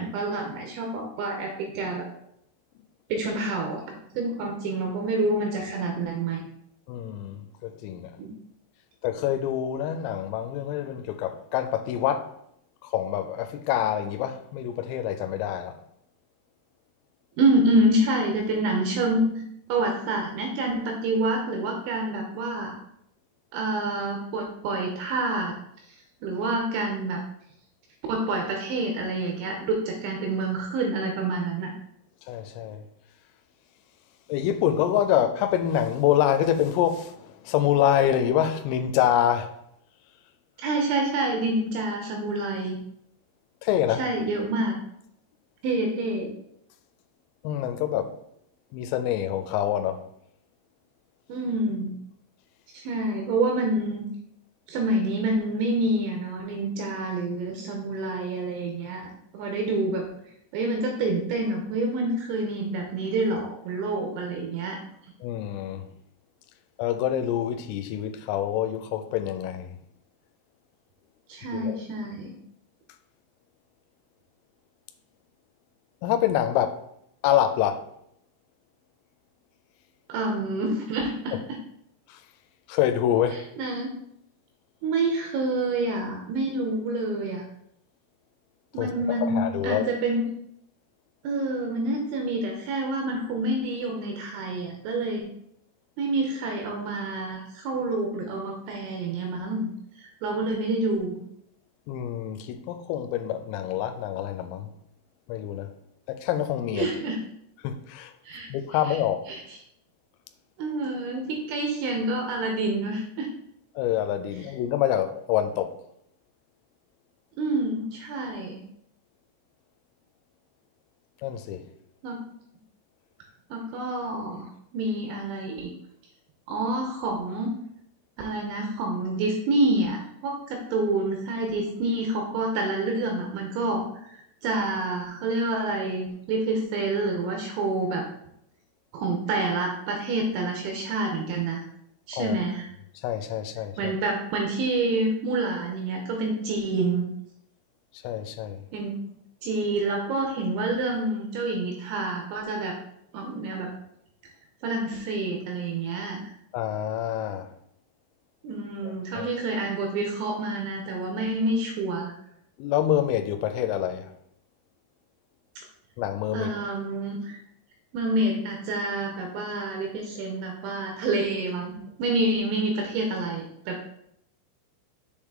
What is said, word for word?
ฝรั่งอะชอบบอกว่าแอฟริกาแบบเป็นชนเผ่าอะซึ่งความจริงเราก็ไม่รู้ว่ามันจะขนาดนั้นไหมอืมก็จริงอะแต่เคยดูนะหนังบางเรื่องก็จะเป็นเกี่ยวกับการปฏิวัติของแบบแอฟริกาอะไรอย่างงี้ป่ะไม่รู้ประเทศอะไรจำไม่ได้แล้วอืมอืมใช่จะเป็นหนังเชิงประวัติศาสตร์นะการปฏิวัติหรือว่าการแบบว่าเอ่อปลดปล่อยทาสหรือว่าการแบบปลดปล่อยประเทศอะไรอย่างเงี้ยหลุดจากการเป็นเมืองขึ้นอะไรประมาณนั้นน่ะใช่ใช่ไอ้ญี่ปุ่นเขาก็จะถ้าเป็นหนังโบราณก็จะเป็นพวกซามูไรอะไรอย่างงี้ป่ะนินจาใช่ใช่ใช่นินจาซามูไรเท่นะใช่เยอะมากเท่เท่อืมมันก็แบบมีเสน่ห์ของเขาอะเนาะอืมใช่เพราะว่ามันสมัยนี้มันไม่มีอะเนาะนินจาหรือซามูไรอะไรอย่างเงี้ยพอได้ดูแบบเฮ้ยมันก็ตื่นเต้นแบบเฮ้ยมันเคยมีแบบนี้ด้วยเหรอบนโลกอะไรอย่างเงี้ยอืมแล้วก็ได้รู้วิถีชีวิตเขาว่ายุคเขาเป็นยังไงใช่ใช่แล้วถ้าเป็นหนังแบบอาหรับล่ะอืม เคยดูไหมนะไม่เคยอ่ะไม่รู้เลยอ่ะมันมันต้องไปหาดูแล้วอาจจะเป็นเออมันน่าจะมีแต่แค่ว่ามันคงไม่นิยมในไทยอ่ะก็เลยไม่มีใครเอามาเข้าโรงหรือเอามาแปลอย่างเงี้ยมั้งเราก็เลยไม่ได้ดูอืมคิดว่าคงเป็นแบบหนังรักหนังอะไรนะมั้งไม่รู้นะแอคชั่นก็คงมีอะนึกภาพไม่ออกเออที่ใกล้เคียงก็อลาดินนะเอออลาดินอลาดินก็มาจากตะวันตกอืมใช่นั่นสิแล้วแล้วก็มีอะไรอีกอ๋อของอะไรนะของดิสนีย์อ่ะพวกการ์ตูนค่ายดิสนีย์เขาก็แต่ละเรื่องอ่ะมันก็จะเขาเรียกว่าอะไร represent หรือว่าโชว์แบบของแต่ละประเทศแต่ละเชื้อชาติเหมือนกันนะอ๋อใช่ไหมใช่ใช่ใช่ใช่เหมือนแบบเหมือนที่มู่หลานอย่างเงี้ยก็เป็นจีนใช่ใช่เป็นจีนแล้วก็เห็นว่าเรื่องเจ้าหญิงนิทราก็จะแบบออกแนวแบบฝรั่งเศสอะไรอย่างเงี้ยอ่าอืมเท่าที่เคยอ่านบทวิเคราะห์มานะแต่ว่าไม่ไม่ชัวร์แล้วเมอร์เมดอยู่ประเทศอะไรอะหนังเมอร์เอ่เมดอเมอร์เมดอาจจะแบบว่า represent แบบว่าทะเลมั้งไม่มีไม่มีประเทศอะไรแบบ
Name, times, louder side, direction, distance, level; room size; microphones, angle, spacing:
voice 1, 0.0-2.1 3.1-3.8 4.1-6.4 8.2-8.3 17.4-19.4 19.7-22.8 23.5-25.6 26.2-27.2 28.1-31.7 40.6-42.8 44.0-44.8 45.6-46.3 51.3-51.9 52.7-54.1 54.7-60.1 60.5-64.8 71.3-72.4 80.1-81.4 83.3-84.0 84.8-87.5 88.7-90.3 91.2-95.3 96.0-99.7 100.0-101.2 106.7-107.2 108.2-108.5 108.8-109.0 109.3-109.4 110.6-113.3 117.4-118.6 122.0-122.2 123.5-124.5 124.7-125.7 126.5-127.5 128.2-138.1 138.9-141.6 142.1-142.7 143.8-147.0 148.7-148.9 149.4-152.8 153.1-153.7 154.6-156.2 158.4-162.1 166.3-167.4 167.9-173.8, right 2 dB, 80° right, 2.9 m, -27 dB
voice 2, 6.9-8.2 9.0-12.3 12.8-15.8 32.3-32.8 34.3-39.6 43.6-44.0 47.4-48.2 48.7-50.1 65.2-65.9 66.8-69.8 71.5-71.8 76.0-76.8 77.2-77.9 81.3-81.4 82.1-82.2 82.7-83.5 88.8-89.9 101.9-104.7 105.3-105.7 106.1-106.9 107.6-108.1 108.5-109.3 113.8-115.8 121.2-121.7 142.1-142.4 143.0-143.9 148.0-148.6 156.5-157.5 158.8-159.3 162.6-164.1 166.0-166.5, left 11 dB, 85° left, 3.2 m, -26 dB
7.0 x 4.9 x 3.6 m
omnidirectional pair, 5.9 m